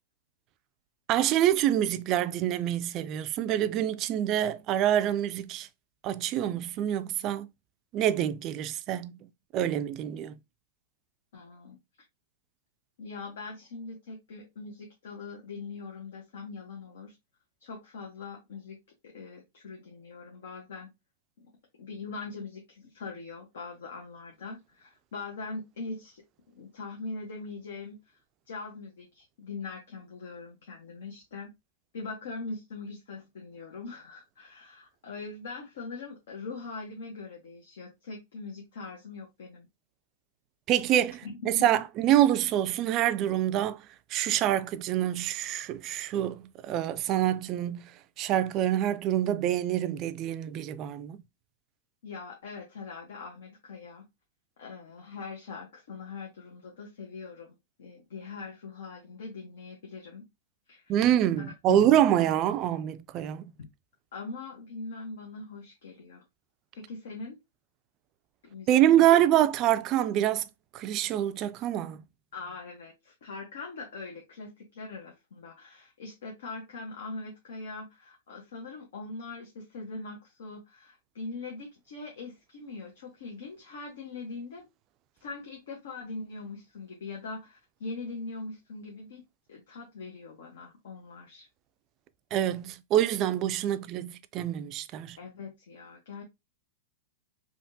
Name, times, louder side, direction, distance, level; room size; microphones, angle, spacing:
voice 1, 1.1-5.7 6.0-7.5 7.9-9.1 9.5-10.3 40.7-41.2 41.5-43.8 44.1-47.8 48.2-51.2 60.9-63.5 68.7-70.5 70.7-72.0 92.3-95.2, right 11 dB, 35° right, 0.3 m, -26 dB
voice 2, 11.3-11.8 13.0-17.1 17.6-18.8 19.0-20.9 21.8-26.2 26.5-28.0 28.5-31.5 31.9-39.7 41.2-41.7 52.0-54.0 54.6-60.2 60.7-61.0 61.8-62.0 64.1-66.2 66.7-67.4 68.4-69.1 72.3-84.7 85.2-89.2 89.5-91.5 95.2-96.2, left 3 dB, 75° left, 1.0 m, -42 dB
3.5 x 2.5 x 2.7 m
hypercardioid pair, 130°, 0 cm